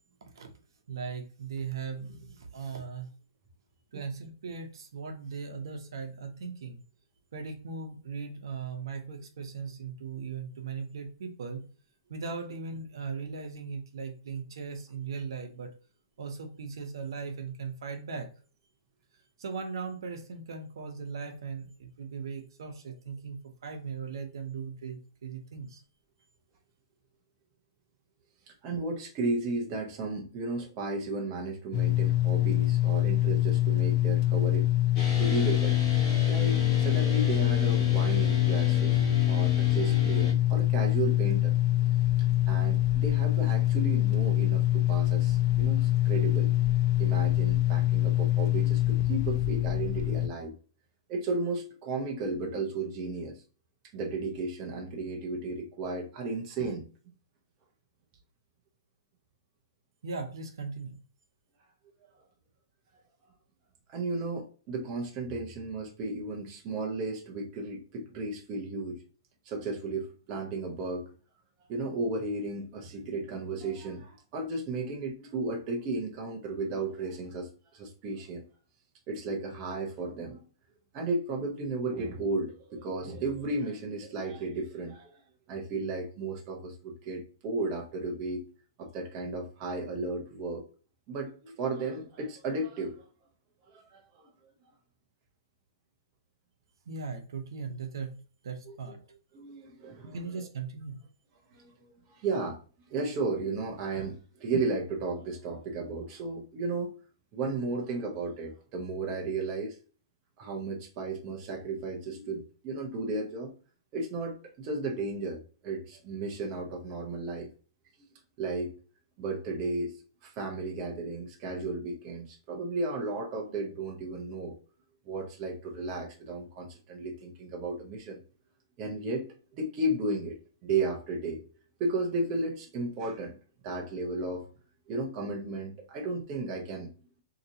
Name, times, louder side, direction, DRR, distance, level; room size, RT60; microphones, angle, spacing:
voice 1, 0.9-3.1 3.9-6.8 7.3-11.7 12.1-15.7 16.2-18.3 19.4-25.8 60.0-61.0 96.9-99.2 100.0-101.0, right 5 dB, 75° right, 5 dB, 0.9 m, -38 dB
voice 2, 28.5-34.7 35.2-35.8 36.3-39.0 39.3-41.5 42.5-46.5 47.0-50.5 51.1-53.4 53.9-56.8 63.9-69.0 69.4-71.1 71.7-78.4 79.1-80.4 80.9-85.1 85.5-88.5 88.8-90.6 91.1-93.0 93.7-94.3 98.7-98.8 99.3-100.2 101.5-102.6 102.9-106.9 107.3-109.8 110.4-113.5 113.9-117.5 118.4-118.8 119.2-119.9 120.2-124.6 125.0-128.2 128.8-129.3 129.5-131.4 131.8-133.3 133.6-134.5 134.9-136.9, right 3 dB, 25° right, 0 dB, 0.8 m, -34 dB
sound 1, 31.7-50.3, left 15 dB, 40° left, 0.4 m, -25 dB
sound 2, 35.0-40.3, left 3 dB, 20° left, 1.2 m, -34 dB
3.9 x 2.9 x 2.7 m, 0.38 s
hypercardioid pair, 165°, 2 cm